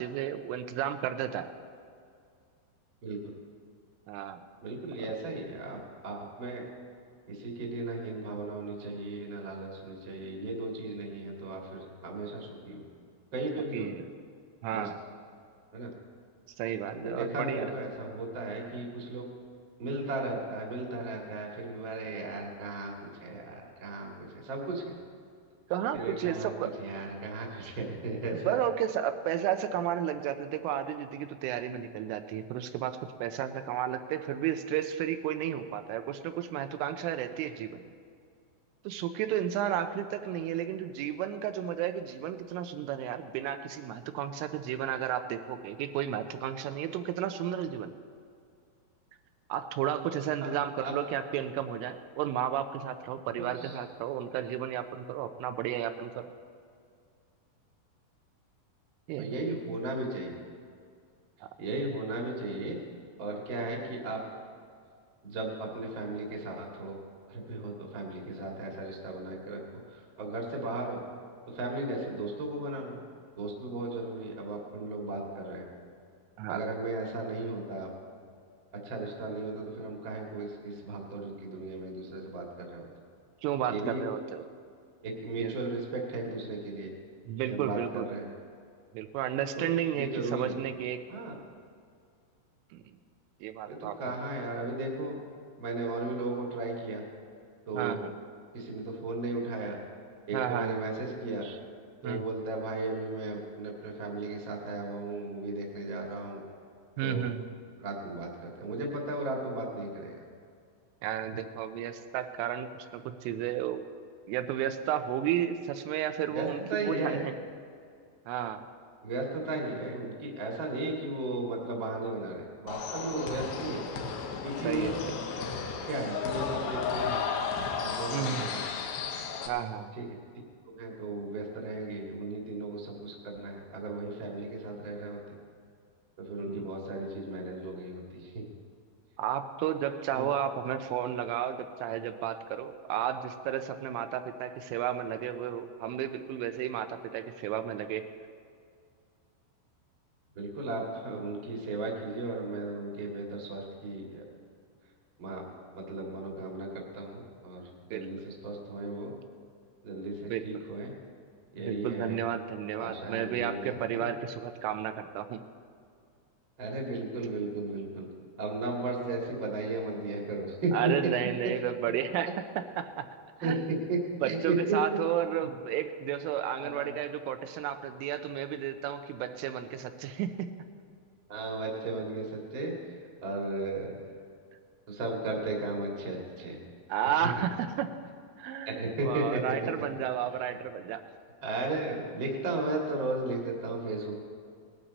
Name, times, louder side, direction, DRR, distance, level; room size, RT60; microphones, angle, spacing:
voice 1, 0.0-1.5 4.1-4.4 13.7-14.0 14.6-15.0 16.6-17.7 25.7-26.7 28.3-37.9 38.8-47.9 49.5-56.2 59.1-59.4 76.4-76.6 83.4-84.5 85.4-85.6 87.3-88.1 88.9-91.0 92.7-93.0 93.4-94.0 97.7-98.1 100.3-100.8 101.4-101.6 102.0-102.2 107.0-107.5 111.0-113.8 114.3-117.4 118.3-118.6 123.3-123.4 124.6-125.1 128.1-128.5 129.5-129.9 136.5-136.7 139.2-148.0 157.9-158.0 160.3-160.6 161.6-165.4 170.7-172.3 172.8-173.1 173.4-173.7 174.2-180.5 186.9-187.9 188.4-191.0, right 10 dB, 90° right, 8 dB, 3.2 m, -32 dB
voice 2, 4.6-6.6 7.3-12.8 13.3-13.9 14.7-14.9 15.7-15.9 16.9-19.3 19.8-24.8 25.9-26.5 26.8-28.5 50.4-50.5 50.8-50.9 53.4-53.7 59.2-60.3 61.6-62.8 63.2-64.2 65.2-67.0 67.3-69.6 69.9-71.0 71.5-73.0 73.3-75.6 76.5-77.9 78.8-82.9 83.7-84.0 85.0-86.9 87.4-88.2 89.6-89.7 89.9-90.6 91.1-91.4 93.7-95.2 95.6-97.0 97.7-98.0 98.5-99.8 100.3-101.4 102.0-106.4 107.0-107.3 107.8-110.1 116.3-117.2 119.0-123.8 124.4-125.0 125.9-127.2 127.8-128.8 129.9-130.2 130.7-135.3 136.2-138.4 140.1-140.3 150.3-154.2 155.2-159.1 159.8-160.9 161.5-162.2 162.8-164.1 166.6-168.1 168.4-170.9 171.4-171.5 173.4-174.5 175.4-175.5 176.6-177.0 181.3-182.7 183.2-183.9 184.9-186.6 187.0-187.3 188.6-189.7 191.4-194.2, right 2 dB, 45° right, -1 dB, 1.6 m, -35 dB
sound 1, 122.7-129.5, left 5 dB, 75° left, 2.4 m, -34 dB
19.0 x 12.0 x 4.1 m, 2.2 s
omnidirectional pair, 5.6 m